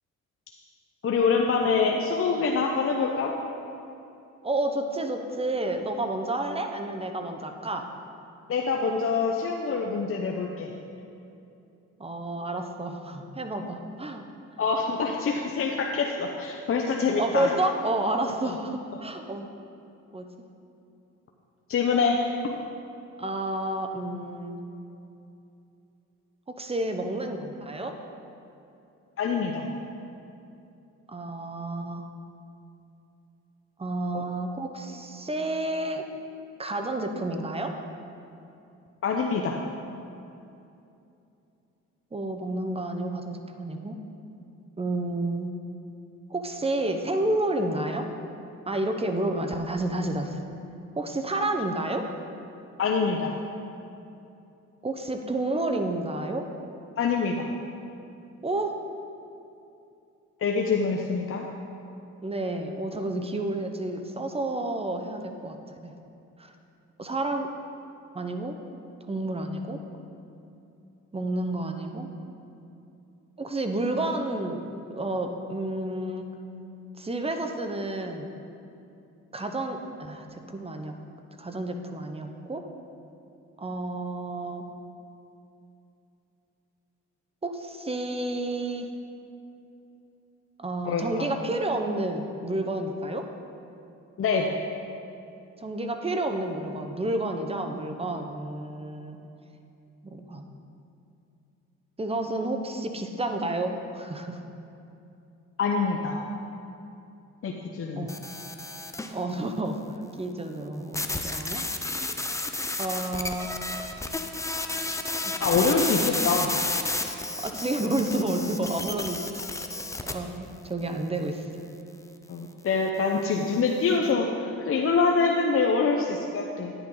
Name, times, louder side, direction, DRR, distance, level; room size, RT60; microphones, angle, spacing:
voice 1, 1.0-3.3 8.5-10.7 14.6-17.5 18.4-18.5 21.7-22.2 29.2-29.7 34.1-34.2 39.0-39.6 52.8-53.3 57.0-57.5 60.4-61.5 90.8-91.3 94.2-94.5 105.6-106.2 107.4-108.1 115.4-116.5 122.3-126.7, left 4 dB, 45° left, 1 dB, 0.8 m, -25 dB
voice 2, 4.4-7.9 12.0-14.2 17.2-19.5 20.1-20.3 23.2-24.6 26.5-28.0 31.1-32.1 33.8-36.1 36.6-37.8 42.1-44.0 44.8-45.5 46.3-48.1 48.7-50.5 50.9-52.1 54.8-56.5 58.4-58.8 62.2-65.9 66.4-66.5 67.0-67.5 68.1-68.6 69.1-69.8 71.1-72.1 73.4-74.6 74.9-76.3 77.0-78.3 79.3-81.0 81.4-82.6 83.6-84.7 87.4-88.9 90.6-93.3 95.6-99.2 100.0-100.5 102.0-104.4 108.0-108.2 109.1-109.8 110.2-111.6 112.8-113.6 115.2-116.0 117.4-119.2 120.0-121.5, right 2 dB, 20° right, 5 dB, 0.9 m, -30 dB
sound 1, 108.1-109.2 110.9-120.1, left 2 dB, 10° left, 0.6 m, -31 dB
10.5 x 10.0 x 3.9 m, 2.8 s
cardioid pair, 90°, 30 cm